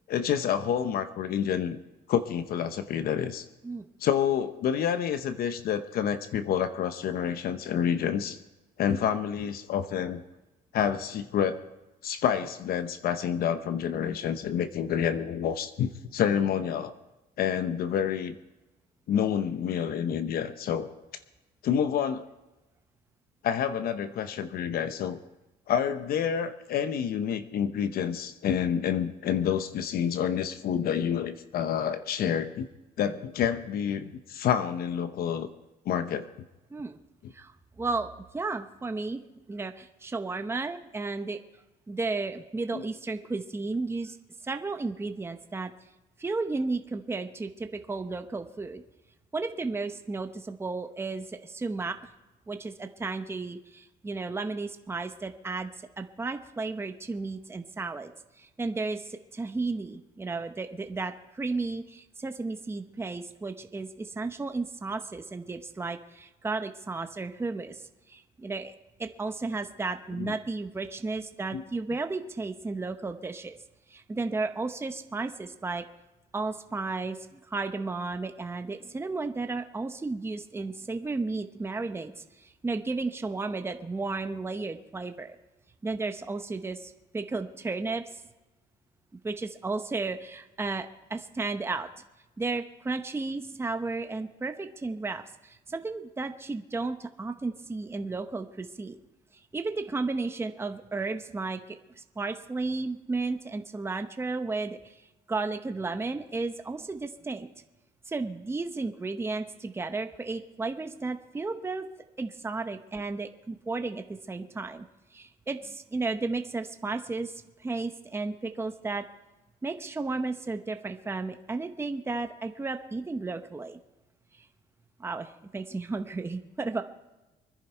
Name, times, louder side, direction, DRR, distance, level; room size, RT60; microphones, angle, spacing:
voice 1, 0.1-1.8 2.1-3.5 4.0-8.4 8.8-10.2 10.7-11.5 12.0-16.9 17.4-18.4 19.1-20.9 21.6-22.3 23.4-25.2 25.7-32.7 33.0-35.5 35.9-36.3 42.7-42.8 70.2-70.3 71.5-71.6, left 8 dB, 60° left, 11 dB, 0.9 m, -28 dB
voice 2, 37.3-39.2 39.5-41.4 41.9-44.2 44.4-45.7 46.2-48.8 49.3-52.0 52.5-58.1 58.4-68.7 69.0-73.5 73.9-75.8 76.3-85.4 85.8-88.0 89.2-91.9 92.4-99.0 99.5-105.0 105.3-107.5 108.1-111.8 112.2-114.8 115.1-117.3 117.6-119.0 119.6-123.8 124.4-124.5 125.0-126.8, right 3 dB, 15° right, 7 dB, 0.9 m, -33 dB
24.0 x 10.5 x 4.5 m, 1.0 s
cardioid pair, 110°, 17 cm